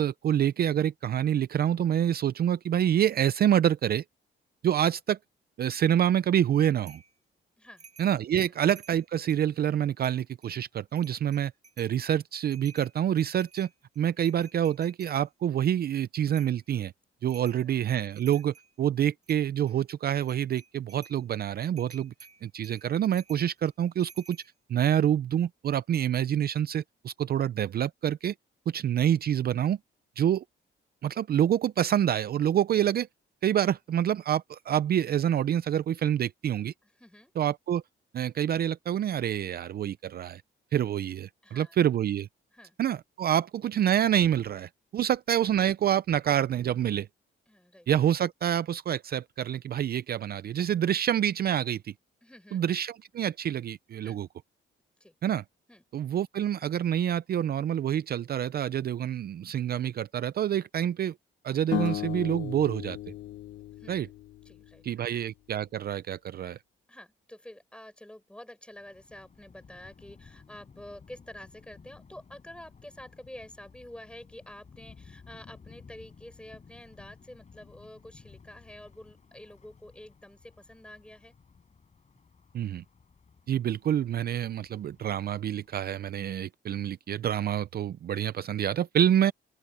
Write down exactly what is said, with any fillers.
को लेके अगर एक कहानी लिख रहा हूँ, तो मैं ये सोचूँगा कि भाई ये ऐसे मर्डर करे, जो आज तक अ, सिनेमा में कभी हुए ना हों। हाँ, है ना? ये एक अलग टाइप का सीरियल किलर मैं निकालने की कोशिश करता हूँ, जिसमें मैं अ, रिसर्च भी करता हूँ। रिसर्च में कई बार क्या होता है कि आपको वही अ, चीज़ें मिलती हैं, जो ऑलरेडी हैं। लोग वो देख के जो हो चुका है, वही देख के बहुत लोग बना रहे हैं, बहुत लोग अ, चीज़ें कर रहे हैं। तो मैं कोशिश करता हूँ कि उसको कुछ नया रूप दूँ और अपनी इमेजिनेशन से उसको थोड़ा डेवलप करके कुछ नई चीज़ बनाऊँ, जो मतलब लोगों को पसंद आए और लोगों को ये लगे कई बार मतलब आप आप भी एज़ एन ऑडियंस अगर कोई फ़िल्म देखती होंगी, हुँ, हुँ, तो आपको अ, कई बार ये लगता होगा ना, अरे यार! वो ही कर रहा है, फिर वही है, मतलब हाँ, फिर वही है, हाँ, है ना? तो आपको कुछ नया नहीं मिल रहा है। हो सकता है उस नए को आप नकार दें जब मिले, हाँ, या राइट। हो सकता है आप उसको एक्सेप्ट कर लें कि भाई ये क्या बना दिया। जैसे दृश्यम बीच में आ गई थी, हुँ, तो हुँ, दृश्यम कितनी अच्छी लगी अ, हाँ, लोगों को, ठीक। है ना? हुँ, तो वो फ़िल्म अगर नहीं आती और नॉर्मल वही चलता रहता, अजय देवगन सिंघामी करता रहता और एक टाइम पे अजय देवगन से भी लोग बोर हो जाते, हुँ, राइट? जी, कि राइट। भाई ये क्या कर रहा है, क्या कर रहा है? हाँ, तो फिर अ, चलो बहुत अच्छा लगा जैसे आपने बताया कि आप अ, किस तरह से करते हो। तो अगर आपके साथ कभी ऐसा भी हुआ है कि आपने अ, अपने तरीके से, अपने अंदाज़ से मतलब अ, कुछ लिखा है और वो ल ये लोगों को एकदम से पसंद आ गया है? हुँ, हुँ। जी, बिल्कुल, मैंने मतलब ड्रामा भी लिखा है, मैंने एक फ़िल्म लिखी है, ड्रामा तो बढ़िया पसंद ही आता है। फ़िल्म में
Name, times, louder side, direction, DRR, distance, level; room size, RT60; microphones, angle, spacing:
voice 1, 0.0-4.0 4.6-5.2 5.6-7.0 8.0-11.5 11.8-13.7 14.0-16.9 17.2-22.1 22.4-24.4 24.7-28.3 28.7-29.8 30.2-30.4 31.0-33.1 33.4-36.7 37.4-37.8 38.1-40.4 40.7-42.3 42.8-47.1 47.9-51.9 52.5-54.3 55.2-55.4 55.9-61.1 61.4-63.0 63.9-64.1 64.8-66.6 82.5-82.8 83.5-89.3, right 10 dB, 50° right, 0.5 m, -27 dB
sound 1, 6.9-7.1 7.8-8.1 8.5-9.5 10.0-10.5 10.9-12.0 12.3-15.3 16.4-16.6 17.3-17.6 18.0-18.7 19.2-19.8 20.1-21.2 21.8-24.5, right 5 dB, 35° right, 1.5 m, -54 dB
voice 2, 36.8-37.3 41.4-41.8 42.5-42.8 43.3-43.4 47.5-47.9 52.2-52.6 54.0-54.2 55.0-55.1 55.7-55.8 63.8-64.1 64.4-65.2 66.9-81.3, left 1 dB, 5° left, 6.4 m, -49 dB
sound 2, 61.7-64.9, left 11 dB, 65° left, 1.0 m, -36 dB
Thunder, 68.7-86.1, left 5 dB, 35° left, 4.8 m, -55 dB
open air
cardioid pair, 115°, 20 cm